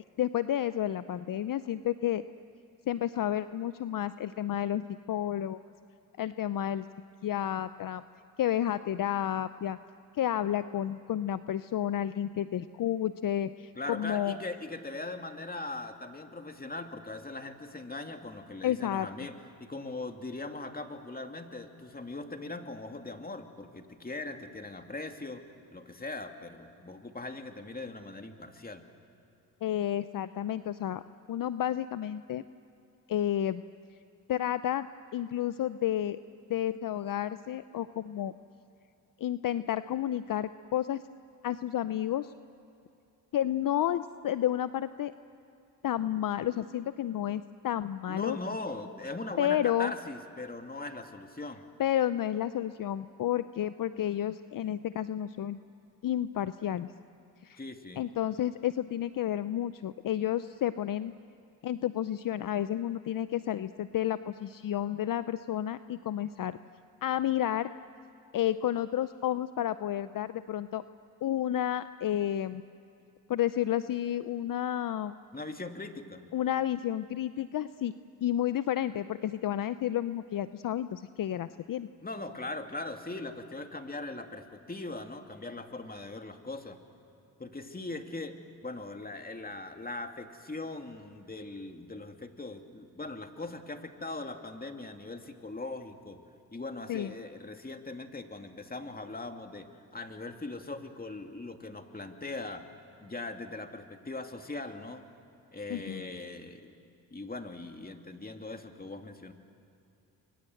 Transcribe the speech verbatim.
Después de eso, de la pandemia, siento que se empezó a ver mucho más el tema de los psicólogos, el tema del psiquiatra, que ves a terapia, que habla con, con una persona, alguien que te escuche, Claro, claro, y que, como, y que te vea de manera también profesional, porque a veces la gente se engaña con lo que le dicen los exacto, amigos. Y como diríamos acá popularmente, tus amigos te miran con ojos de amor, porque te quieren, te tienen aprecio, lo que sea, pero vos ocupas a alguien que te mire de una manera imparcial. exactamente, o sea, uno básicamente eh, trata incluso de, de desahogarse o como intentar comunicar cosas a sus amigos que no es de una parte tan mal, o sea, siento que no es tan No, malo, no, es una buena pero, catarsis, pero no es la solución. pero no es la solución. ¿Por qué? Porque ellos en este caso no son imparciales. Sí, sí. Entonces, eso tiene que ver mucho. Ellos se ponen en tu posición. A veces uno tiene que salirse de la posición de la persona y comenzar a mirar eh, con otros ojos para poder dar de pronto una, eh, por decirlo así, una Una visión crítica. una visión crítica, sí, y muy diferente, porque si te van a decir lo mismo que ya tú sabes, entonces qué gracia tiene. No, no, claro, claro, sí, la cuestión es cambiar la perspectiva, ¿no? Cambiar la forma de ver las cosas. Porque sí, es que, bueno, la, la, la afección del- de los efectos, bueno, las cosas que ha afectado la pandemia a nivel psicológico, y bueno, hace eh, Sí, recientemente cuando empezamos hablábamos de a nivel filosófico lo que nos plantea ya desde la perspectiva social, ¿no? ujú. Eh, y bueno, y, y entendiendo eso que vos mencionas.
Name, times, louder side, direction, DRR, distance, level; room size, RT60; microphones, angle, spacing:
voice 1, 0.2-2.2 2.9-5.6 6.2-6.8 7.2-8.0 8.4-9.8 10.2-14.4 18.6-19.1 29.6-31.0 31.3-32.4 33.1-33.6 34.3-34.9 35.1-36.2 36.5-38.3 39.2-41.0 41.4-42.3 43.3-45.1 45.8-48.4 49.4-49.9 51.8-55.6 56.0-56.9 57.4-57.6 58.0-61.1 61.6-66.6 67.0-67.7 68.3-70.8 71.2-72.6 73.3-75.1 76.3-77.9 78.2-81.9 96.9-97.1 105.7-106.0, left 11 dB, 60° left, 13 dB, 0.7 m, -31 dB
voice 2, 13.8-19.3 19.6-25.4 25.7-28.9 48.1-51.6 57.6-58.1 75.3-76.2 82.0-86.8 87.4-88.3 88.6-96.2 96.5-102.7 103.0-105.1 105.5-106.7 107.1-109.3, left 2 dB, 25° left, 5 dB, 2.6 m, -40 dB
29.5 x 24.0 x 7.9 m, 2.7 s
supercardioid pair, 60°, 37 cm